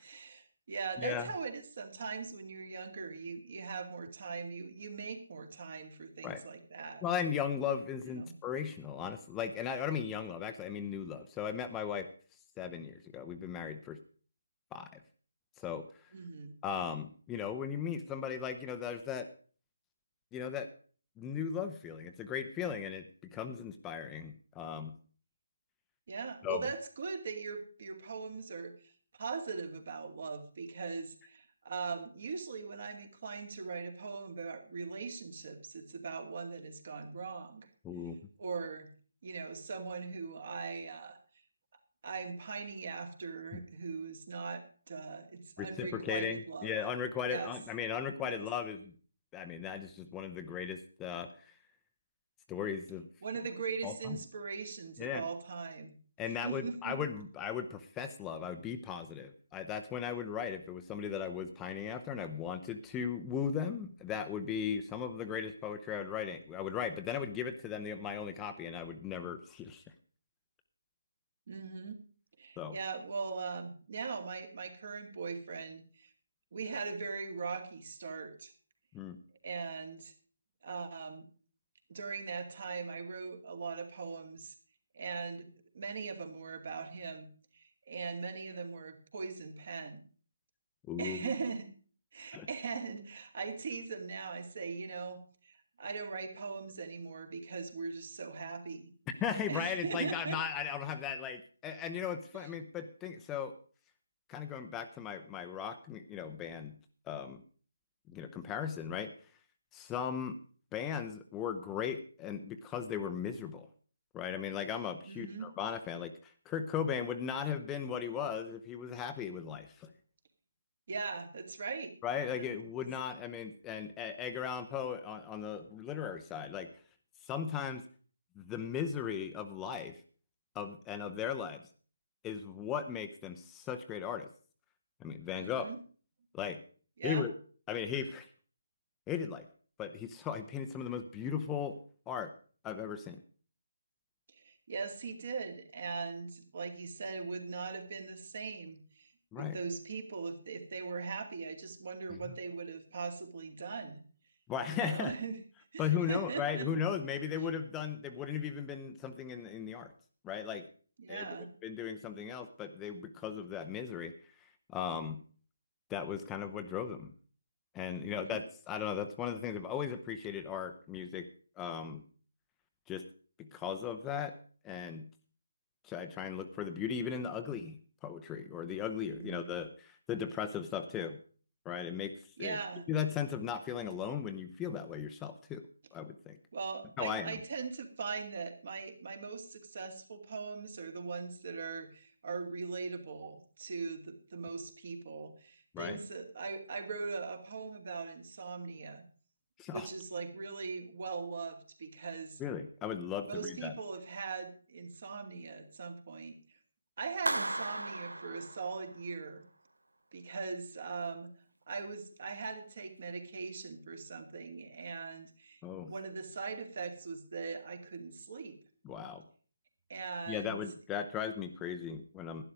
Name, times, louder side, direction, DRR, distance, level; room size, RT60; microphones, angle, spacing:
voice 1, 0.0-7.0 8.1-8.3 16.1-16.6 26.1-28.9 29.2-37.7 38.4-38.9 39.2-41.2 42.0-46.7 47.3-47.5 48.2-48.5 53.2-56.0 56.4-57.0 71.5-72.0 72.4-76.1 76.5-78.5 79.4-80.1 80.6-81.3 81.9-84.5 84.9-85.5 85.7-87.3 87.5-90.0 91.0-91.7 92.1-98.9 99.5-100.4 102.4-102.5 115.1-115.5 120.9-121.9 122.3-122.5 122.8-122.9 135.4-135.8 137.0-137.3 144.4-154.0 154.7-155.4 155.7-156.7 161.0-161.5 168.0-168.4 179.1-179.5 182.4-182.9 186.5-199.0 199.7-202.4 203.2-206.3 207.0-209.4 210.1-211.3 211.7-215.6 215.9-218.6 219.9-220.6, right 4 dB, 50° right, 6 dB, 2.4 m, -40 dB
voice 2, 1.0-1.3 6.2-6.4 7.0-12.1 12.6-14.0 14.7-14.9 15.6-16.1 16.6-19.3 20.3-20.7 21.2-23.1 23.3-25.0 26.4-26.7 37.8-38.2 43.5-43.6 45.6-48.9 49.3-51.5 52.5-53.1 53.8-54.2 55.0-55.2 56.2-69.8 72.6-72.8 78.9-79.2 90.9-91.3 92.3-92.5 99.2-103.5 104.3-106.8 107.1-107.4 108.1-109.1 109.7-110.4 110.7-113.7 114.1-119.9 122.0-126.7 127.2-127.8 128.4-130.0 130.5-131.6 132.2-134.3 135.0-135.7 136.3-136.6 137.0-137.3 137.7-138.3 139.1-139.5 139.8-141.8 142.1-142.3 142.6-143.2 149.3-149.6 152.1-152.2 154.5-155.1 155.8-159.9 160.2-160.7 161.1-161.3 161.6-164.1 164.7-165.2 165.9-167.1 167.7-171.3 171.6-172.0 172.9-173.0 173.4-174.3 174.6-175.1 175.8-181.2 181.6-182.6 182.9-185.6 185.9-186.4 187.0-187.4 195.7-196.0 199.6-199.9 202.4-203.7 215.6-215.9 218.8-219.2 220.3-222.4, left 7 dB, 15° left, 7 dB, 0.8 m, -37 dB
Clapping, 207.3-209.1, right 2 dB, 90° right, 0.8 m, -36 dB
11.5 x 11.5 x 4.9 m, 0.40 s
figure-of-eight pair, 150°, 0 cm